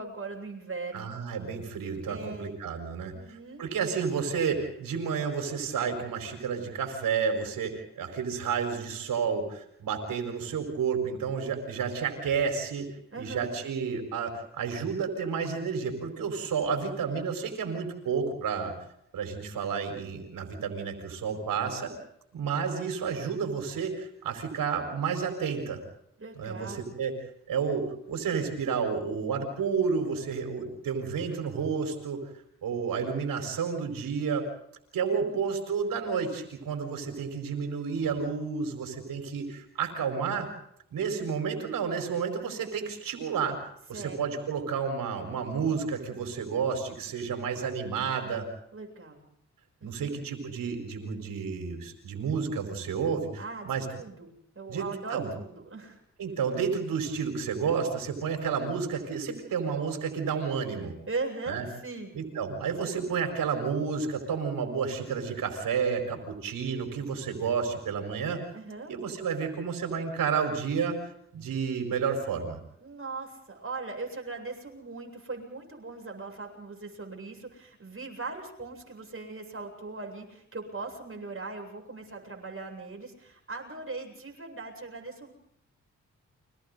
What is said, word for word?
agora no inverno. Ah, é bem frio, então é É. complicado, né. Uhum. Porque, assim, você de manhã você sai com uma xícara de café, você aqueles raios de sol batendo no seu corpo, então já já te aquece e já Aham. te a ajuda a ter mais energia, porque o sol a vitamina eu sei que é muito pouco pra pra gente falar em na vitamina que o sol passa, mas isso ajuda você a ficar mais atenta, né, você Legal. ter é o você respirar o o ar puro, você o ter um vento no rosto, ou a iluminação do dia, que é o oposto da noite, que quando você tem que diminuir a luz, você tem que acalmar, nesse momento não, nesse momento você tem que estimular. Você pode Certo. colocar uma uma música que você goste, que seja mais animada. Legal. Não sei que tipo de de mu de de música você ouve, Ah, de mas tudo. Eu de adoro então tudo. então, dentro do estilo que você gosta, você põe aquela música que sempre tem uma música que dá um ânimo, Aham, né. sim. Então, aí você põe aquela música, toma uma boa xícara de café, cappuccino, o que você goste pela manhã, e Aham. você vai ver como você vai encarar o dia de melhor forma. Nossa, olha, eu te agradeço muito, foi muito bom desabafar com você sobre isso. Vi vários pontos que você ressaltou ali que eu posso melhorar, eu vou começar a trabalhar neles. Adorei, de verdade, te agradeço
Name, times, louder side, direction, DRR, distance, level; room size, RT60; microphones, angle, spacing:
voice 1, 0.0-1.1 2.1-2.6 3.1-3.6 13.1-13.5 26.2-26.9 35.1-35.4 43.9-44.2 48.7-49.2 49.8-50.2 53.4-56.0 61.1-62.2 68.5-68.9 72.8-85.3, right 3 dB, 40° right, 2 dB, 8.0 m, -39 dB
voice 2, 0.9-12.9 13.2-18.7 19.1-21.9 22.3-25.8 26.4-27.1 27.5-32.2 32.6-34.4 34.9-40.5 40.9-43.6 43.9-48.5 49.8-53.9 54.7-55.3 56.2-60.9 61.5-61.6 62.1-68.4 68.9-71.0 71.3-72.6, right 6 dB, 80° right, 5 dB, 4.7 m, -31 dB
30.0 x 24.5 x 4.0 m, 0.74 s
supercardioid pair, 40°, 33 cm